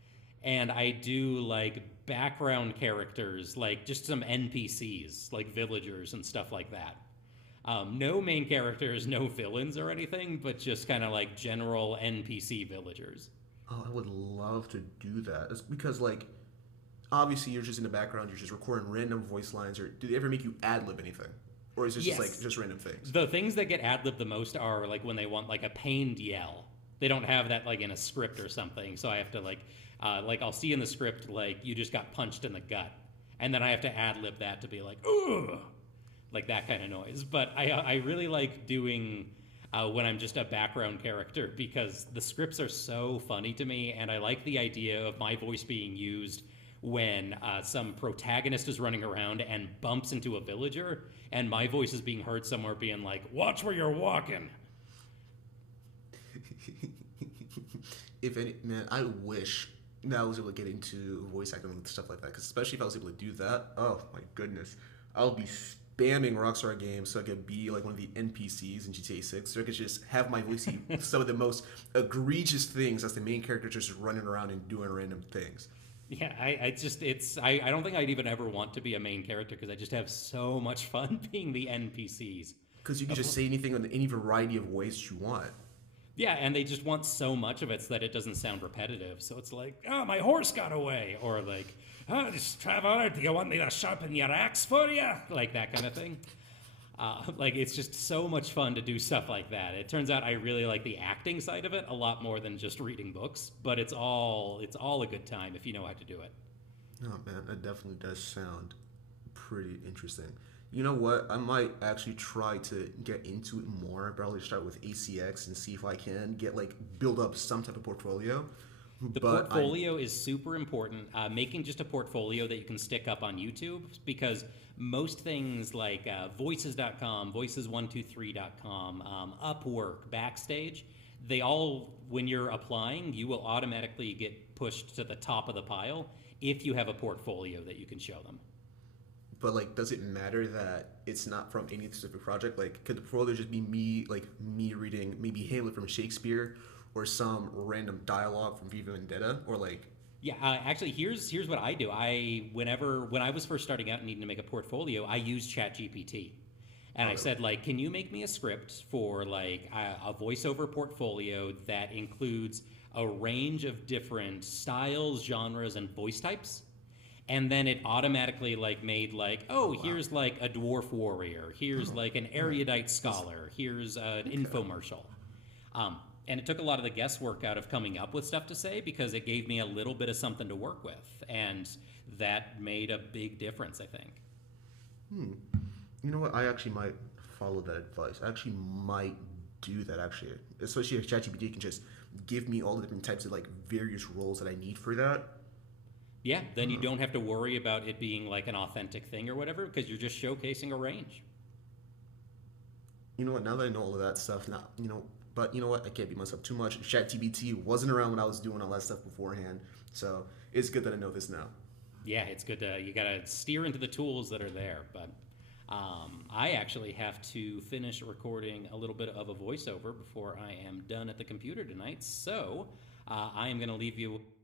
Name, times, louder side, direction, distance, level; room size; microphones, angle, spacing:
voice 1, 0.4-6.9 7.6-13.3 22.0-22.2 23.0-26.7 27.0-32.9 33.4-35.7 36.3-39.2 39.5-54.6 70.9-71.0 76.1-82.5 82.8-83.3 86.2-106.3 119.3-138.4 150.2-156.3 156.7-166.6 167.0-175.1 175.5-176.0 176.3-184.1 196.2-201.2 212.0-215.1 215.5-224.2, left 4 dB, 25° left, 0.4 m, -35 dB
voice 2, 13.7-16.2 17.1-21.3 21.8-23.0 56.8-56.9 57.9-59.7 60.0-64.7 65.1-65.7 66.0-75.5 82.9-85.5 95.8-95.9 107.0-108.7 109.4-110.3 110.7-116.7 117.0-118.5 119.0-119.7 139.4-146.5 147.0-149.8 157.0-157.3 169.6-170.0 171.8-172.0 172.4-172.6 173.0-173.2 174.2-174.6 185.1-185.7 186.0-187.0 187.4-191.8 192.1-195.2 196.6-196.9 203.2-205.0 205.4-209.6 210.0-210.2 210.5-211.5, right 6 dB, 65° right, 0.4 m, -35 dB
8.2 x 6.8 x 7.7 m
head